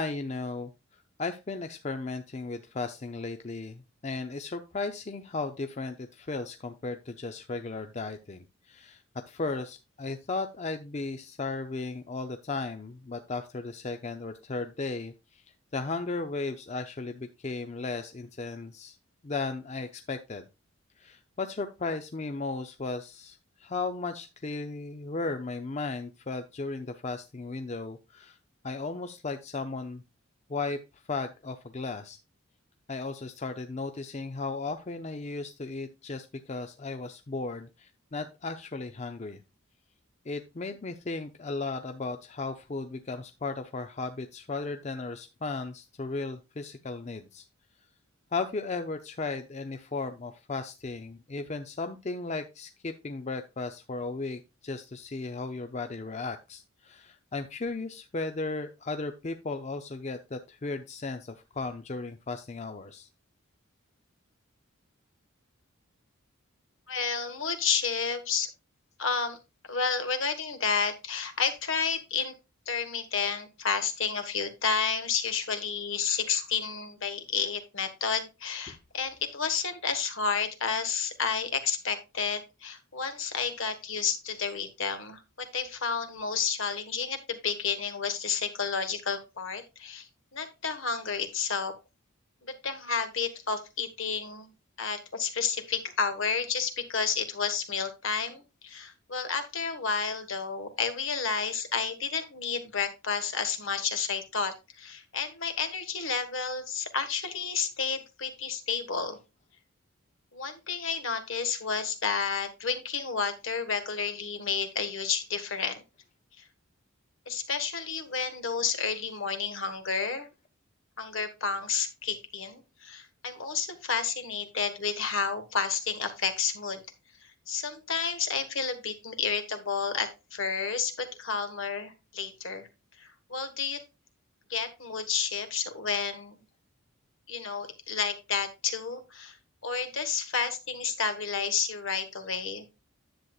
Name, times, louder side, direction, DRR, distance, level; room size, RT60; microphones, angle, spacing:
voice 1, 0.0-15.4 15.7-19.0 19.2-20.4 21.0-28.4 28.6-30.0 30.5-32.2 32.9-39.4 40.3-47.4 48.3-63.1 78.7-78.8, left 3 dB, 30° left, 7 dB, 0.5 m, -35 dB
voice 2, 66.9-68.5 69.0-69.4 69.7-72.3 72.7-91.7 92.4-94.5 94.8-109.2 110.3-115.8 116.4-116.5 117.3-120.3 121.0-126.8 127.2-132.7 133.0-133.8 134.5-136.3 137.3-139.4 139.6-142.6, left 5 dB, 65° left, 9 dB, 1.4 m, -31 dB
10.0 x 7.9 x 2.3 m, 0.26 s
head